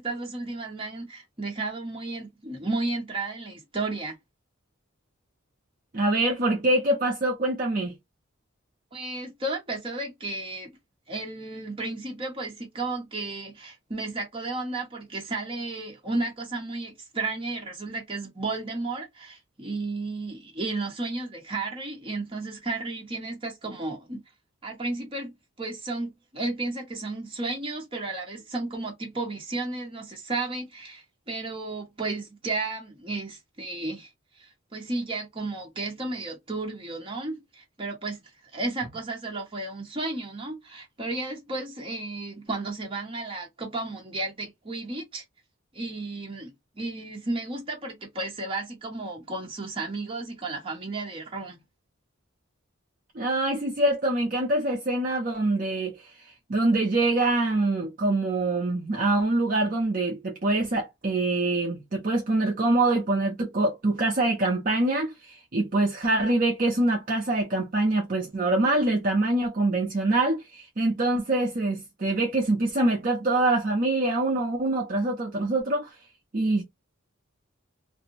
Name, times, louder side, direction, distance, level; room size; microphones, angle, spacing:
voice 1, 0.0-4.2 8.9-10.7 11.1-24.2 24.6-34.1 34.4-45.2 45.7-51.6, right 2 dB, 25° right, 0.9 m, -33 dB
voice 2, 5.9-7.9 53.1-56.1 56.5-76.0 76.3-76.6, right 2 dB, 40° right, 0.5 m, -25 dB
2.6 x 2.1 x 2.8 m
head